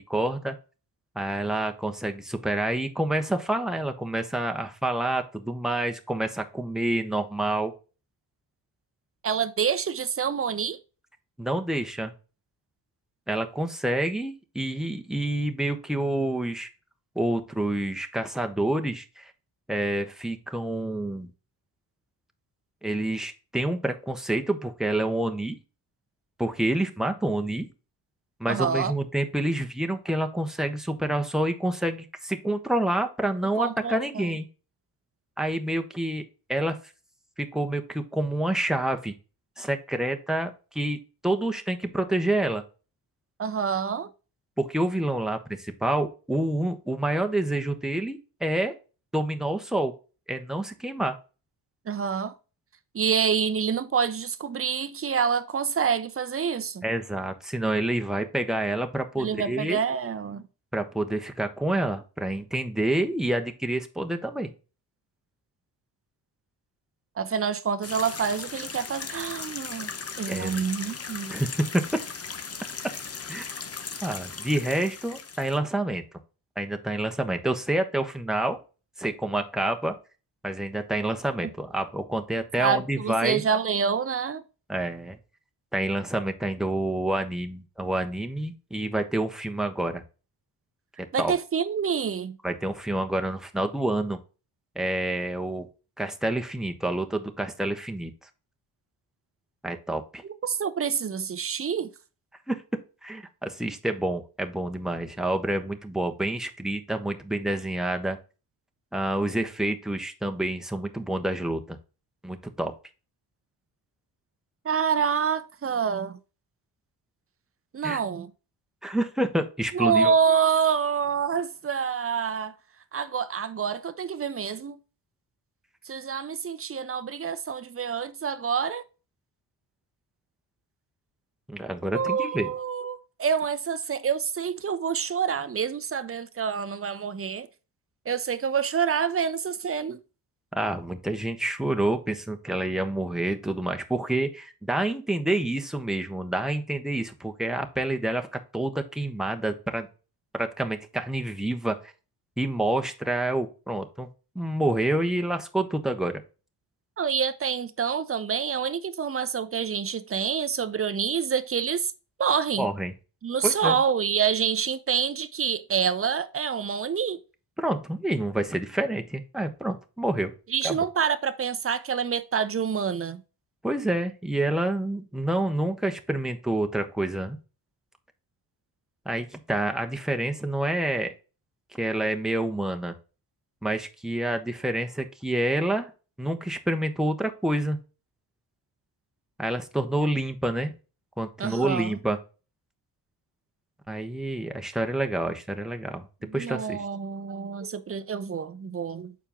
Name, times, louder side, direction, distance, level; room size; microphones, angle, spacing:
voice 1, 0.1-0.5 1.1-7.7 11.4-12.1 13.3-16.7 17.1-19.3 19.7-21.3 22.8-25.6 26.4-27.7 28.4-34.5 35.4-36.2 36.5-36.8 37.5-39.1 39.6-42.6 44.6-48.7 49.1-49.9 50.3-51.2 56.8-59.8 60.7-64.5 70.3-70.7 71.3-72.0 73.3-73.5 74.0-76.0 76.6-78.6 79.0-79.9 80.4-83.4 84.7-85.2 85.7-90.0 91.0-91.3 92.4-94.2 94.7-95.7 96.0-98.1 99.6-100.2 102.5-102.6 103.0-108.2 108.9-111.8 112.2-112.7 117.8-118.0 118.8-120.1 131.5-132.5 140.5-149.9 150.3-151.9 152.4-154.1 154.3-156.1 162.6-162.9 163.4-163.8 167.6-170.3 170.6-170.8 173.6-177.4 179.0-181.1 181.8-182.9 183.6-185.9 186.2-187.8 189.4-190.7 191.2-192.2 193.9-196.1 196.3-196.8, right 1 dB, ahead, 1.2 m, -28 dB
voice 2, 9.2-10.8 28.5-28.9 33.6-34.2 43.4-44.1 51.9-52.3 52.9-56.8 59.2-60.4 67.2-69.9 70.2-71.3 82.6-84.4 91.1-92.4 100.2-101.9 114.6-116.2 117.7-118.3 119.7-122.5 122.9-124.8 125.9-128.8 131.9-137.5 138.1-140.0 157.0-161.9 162.2-162.7 163.2-167.2 170.5-173.2 191.4-192.0 196.2-199.1, right 7 dB, 35° right, 0.8 m, -27 dB
sound 1, 67.8-75.6, left 5 dB, 35° left, 1.0 m, -37 dB
7.2 x 4.5 x 3.6 m
cardioid pair, 80°, 41 cm